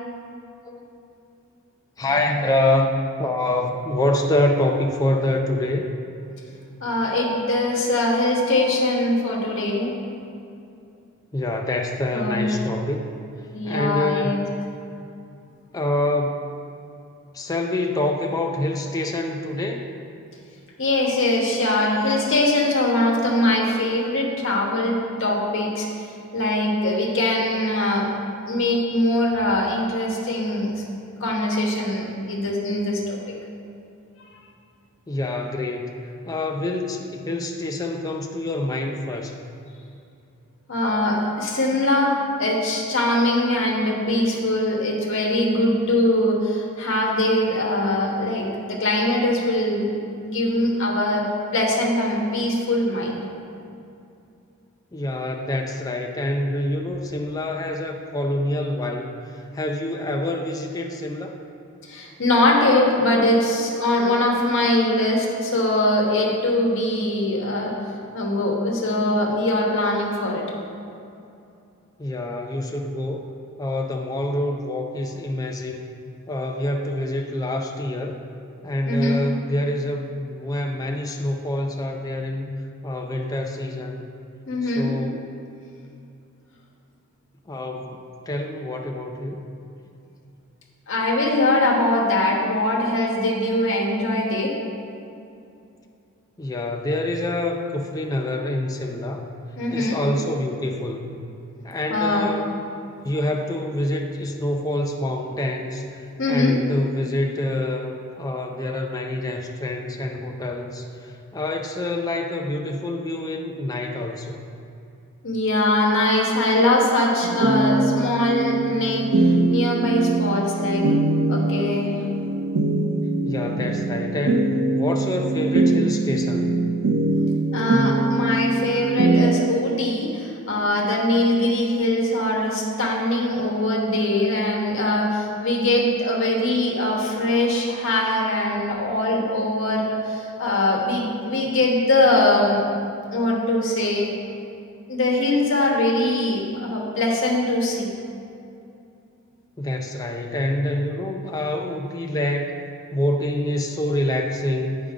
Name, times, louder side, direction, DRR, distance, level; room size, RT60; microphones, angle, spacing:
voice 1, 2.0-5.9 11.3-13.0 13.6-14.4 15.7-16.5 17.3-19.9 35.1-39.4 54.9-59.2 59.5-61.4 72.0-73.3 73.6-75.9 76.3-78.2 78.6-82.5 82.8-84.0 84.6-85.3 87.5-89.4 96.4-99.3 99.7-101.2 101.6-102.6 103.0-114.3 123.2-126.8 149.6-152.6 152.9-154.8, left 1 dB, 15° left, 2 dB, 0.4 m, -26 dB
voice 2, 6.8-10.0 12.1-12.5 13.5-14.4 20.8-25.9 26.3-28.2 28.4-30.8 31.2-33.2 40.7-49.9 50.2-51.3 51.5-53.2 61.9-67.7 68.1-70.5 78.9-79.2 84.5-84.9 90.9-94.5 99.6-100.0 101.9-102.3 106.2-106.6 115.2-120.9 121.3-121.9 127.5-142.6 143.1-144.1 144.9-147.9, left 1 dB, 60° left, -1 dB, 1.1 m, -22 dB
sound 1, 117.2-129.5, right 2 dB, 75° right, 0.5 m, -22 dB
8.3 x 5.1 x 3.6 m, 2.6 s
head